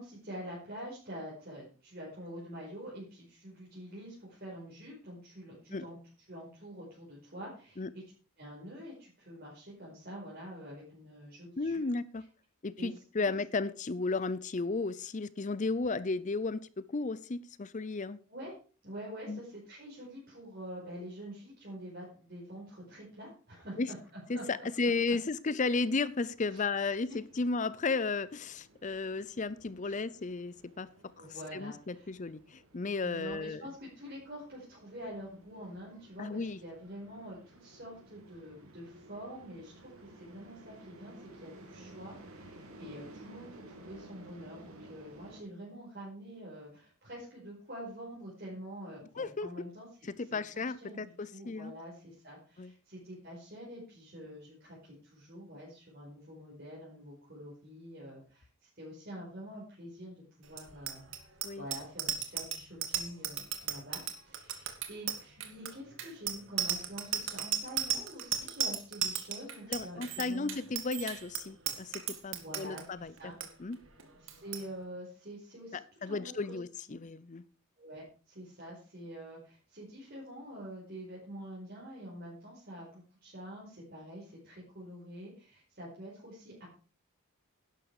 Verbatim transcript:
Si tu es à la plage, tu as tu as tu as ton haut de maillot et puis tu l'utilises pour faire une jupe, donc tu le tu Mmh. t'en tu entoures autour de toi Mmh. et tu te fais un nœud et tu peux marcher comme ça, voilà, heu, avec une, heu, jolie Mmh, jupe d'accord et et puis tu peux, heu, mettre un petit ou alors un petit haut aussi, parce qu'ils ont des hauts des des hauts un petit peu courts aussi qui sont jolis, hein. Ouais, ouais, ouais, Mmh. ça c'est très joli pour, heu, bah, les jeunes filles qui ont des vat des ventres très plats. Oui, c'est ça, c'est c'est ce que j'allais dire parce que, bah, effectivement après, heu heu, s'il y a un petit bourrelet, c'est c'est pas forcément ce Voilà. qu'il y a de plus joli mais Non, mais je heu pense que tous les corps peuvent trouver à leur goût en Inde, tu vois? Ah Parce qu'il y oui. a vraiment, heu, toutes sortes de de formes et je trouve que c'est vraiment ça qui est bien, c'est qu'il y a du choix et heu, tout le monde peut trouver son bonheur donc heu, moi j'ai vraiment ramené, heu, presque de quoi vendre tellement, heu bon, en même temps c'est C'était c'est pas cher cher peut-être du coup, aussi, hein? voilà, c'est ça. Oui. C'était pas cher et puis je je craquais toujours, ouais, sur un nouveau modèle, un nouveau coloris, heu, c'était aussi un vraiment un plaisir de pouvoir, heu, Oui. voilà, faire faire du shopping, heu, là-bas et puis qu'est-ce que j'ai eu comme influence aussi? En Thaïlande aussi, j'ai acheté des choses donc Alors c'est un en c'est Thaïlande, vraiment c'était voyage aussi? Enfin, c'était pas pour le Voilà, c'est travail, ça. d'accord. Mmh. C'est, heu, c'est c'est Ça aussi ça tout doit un être autre joli aussi, style. oui. Mmh. Ouais, c'est ça, c'est, heu, c'est différent, heu, des vêtements indiens et en même temps ça a beaucoup de charme. C'est pareil, c'est très coloré. Ça peut être aussi a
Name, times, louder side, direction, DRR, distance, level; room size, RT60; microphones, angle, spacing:
voice 1, 0.0-8.0 8.4-11.9 12.8-13.3 18.3-18.6 18.8-24.0 24.3-24.4 26.5-26.6 26.9-27.0 29.8-30.0 31.2-32.1 33.0-61.0 61.5-70.5 72.3-73.4 74.2-76.6 77.8-86.7, equal, 45° right, -5 dB, 5.0 m, -46 dB
voice 2, 11.6-12.2 12.6-18.2 19.3-19.4 23.8-23.9 24.3-30.9 31.5-33.7 36.2-36.6 49.2-49.5 50.2-51.7 52.6-52.7 61.4-61.7 69.7-73.1 73.6-73.8 75.7-77.4, left 3 dB, 35° left, 18 dB, 0.5 m, -34 dB
sound 1, 25.7-45.4, right 2 dB, 90° right, 3.3 m, -55 dB
Bicycle bell, 60.5-72.8 73.2-73.5 73.7-74.0 74.3-74.6, right 9 dB, 60° right, 2.3 m, -35 dB
11.5 x 11.0 x 4.8 m, 0.36 s
head